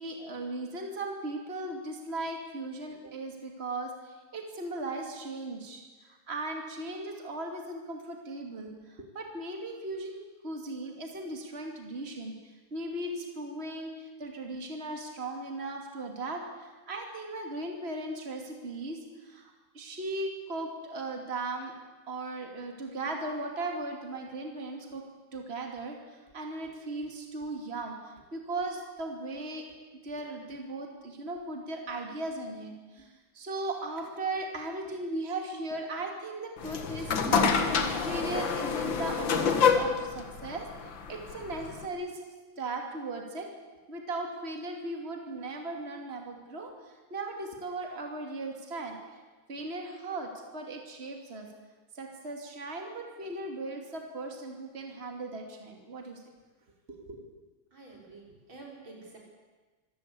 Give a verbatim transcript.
The reason some people dislike fusion is because it symbolizes change, and change is always uncomfortable. But maybe fusion cuisine isn't destroying tradition, maybe it's proving the tradition are strong enough to adapt. I think my grandparents' recipes, she cooked uh, them or uh, together, whatever the, my grandparents cooked together, and it feels too yum because the way they're they both you know put their ideas in it. So after everything we have shared, I think the truth is failure isn't the opposite of success, it's a necessary step towards it. Without failure we would never learn, never grow, never discover our real strength. Failure hurts but it shapes us, success shine but failure builds a person who can handle that shine. What do you say? I agree. Ev- exactly.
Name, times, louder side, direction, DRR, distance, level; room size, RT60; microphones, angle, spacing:
voice 1, 0.0-12.3 12.7-21.7 22.1-29.7 30.0-37.6 38.0-42.2 42.6-43.5 43.9-49.2 49.5-51.5 51.9-56.2 56.9-57.3, right 2 dB, 30° right, 3 dB, 2.9 m, -37 dB
sound 1, 36.6-41.9, left 6 dB, 75° left, 2.4 m, -27 dB
voice 2, 57.7-59.2, right 3 dB, 90° right, -1 dB, 6.3 m, -49 dB
25.5 x 16.5 x 8.5 m, 1.3 s
omnidirectional pair, 2.1 m